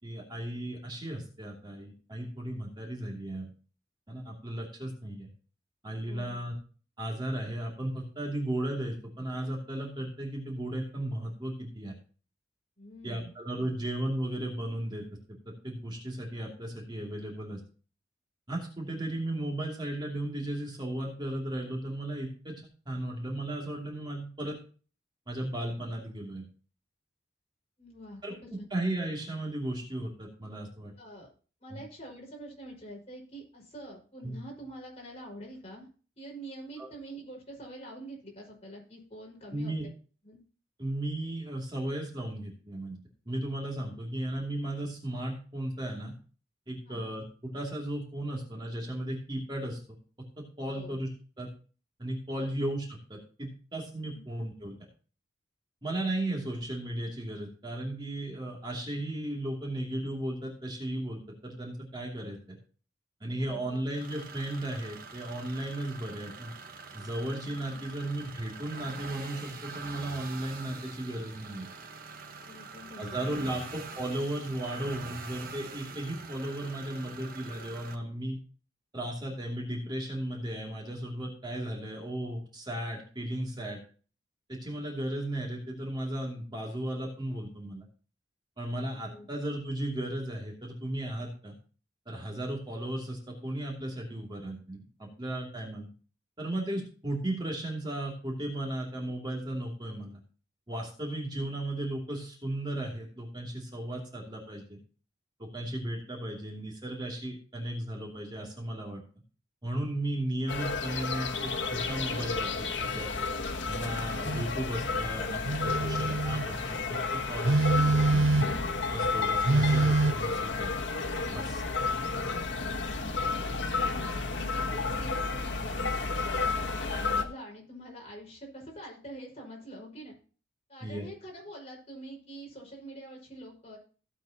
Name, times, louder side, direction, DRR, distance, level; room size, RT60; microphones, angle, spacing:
voice 1, 0.0-3.5 4.1-5.3 5.8-6.5 7.0-11.9 13.0-15.0 15.6-17.6 18.5-22.5 22.9-24.6 25.3-26.4 28.2-28.3 28.7-30.9 31.7-31.8 34.2-34.4 36.8-36.9 39.5-39.9 40.8-43.0 43.3-46.1 46.7-49.8 50.4-51.1 51.4-51.5 52.0-54.7 55.8-62.6 63.2-66.5 66.9-71.7 73.0-78.4 78.9-83.8 84.5-87.9 88.6-91.5 92.1-95.9 96.4-100.2 100.7-104.8 105.4-109.0 109.6-113.1 113.7-118.2 118.9-120.7 121.3-121.6 130.8-131.1, right 1 dB, 25° right, -1 dB, 2.6 m, -35 dB
voice 2, 6.0-6.4 12.8-13.3 13.6-13.7 27.8-28.7 31.0-31.3 31.6-35.9 36.2-39.9 40.2-40.4 46.9-47.1 50.7-50.9 52.4-52.5 54.0-54.3 63.3-63.8 72.4-73.5 88.9-89.3 101.3-101.5 121.9-122.1 123.1-130.2 130.7-133.8, right 1 dB, 35° left, -1 dB, 5.1 m, -46 dB
Diesel engine idle and gas, 63.9-77.9, right 4 dB, 50° right, 1.3 m, -44 dB
sound 1, 110.5-127.2, left 4 dB, 75° left, 1.3 m, -31 dB
Telephone, 114.2-114.5 115.4-116.5 117.4-118.7 119.4-120.1, right 2 dB, 85° right, 0.7 m, -25 dB
16.0 x 7.8 x 2.9 m, 0.38 s
head